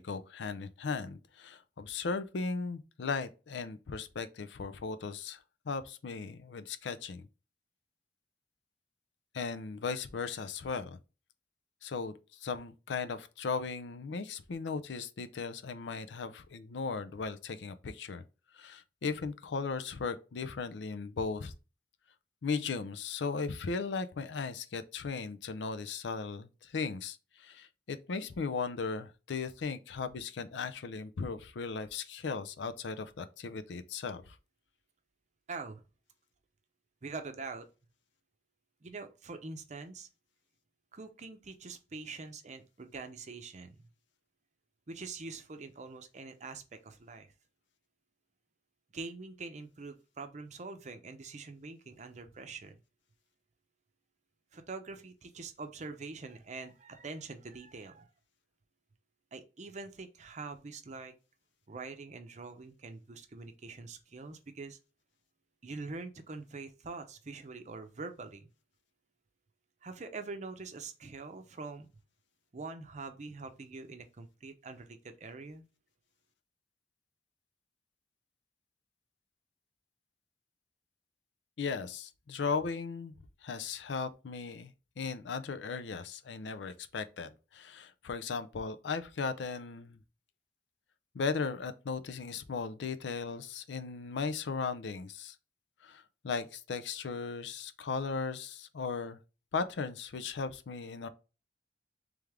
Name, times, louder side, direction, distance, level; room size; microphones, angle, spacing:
voice 1, 0.0-5.4 5.7-7.3 9.3-11.0 11.8-18.2 18.5-21.5 22.4-34.4 81.6-83.1 83.4-90.0 91.1-95.4 95.8-99.2 99.5-101.1, left 4 dB, 85° left, 0.5 m, -37 dB
voice 2, 35.5-35.8 37.0-37.7 38.8-40.1 40.9-43.9 44.9-47.3 48.9-52.8 54.5-58.1 59.3-61.1 61.7-64.8 65.6-68.5 69.8-71.9 72.5-75.7, right 3 dB, 40° right, 0.6 m, -44 dB
3.4 x 3.3 x 3.5 m
head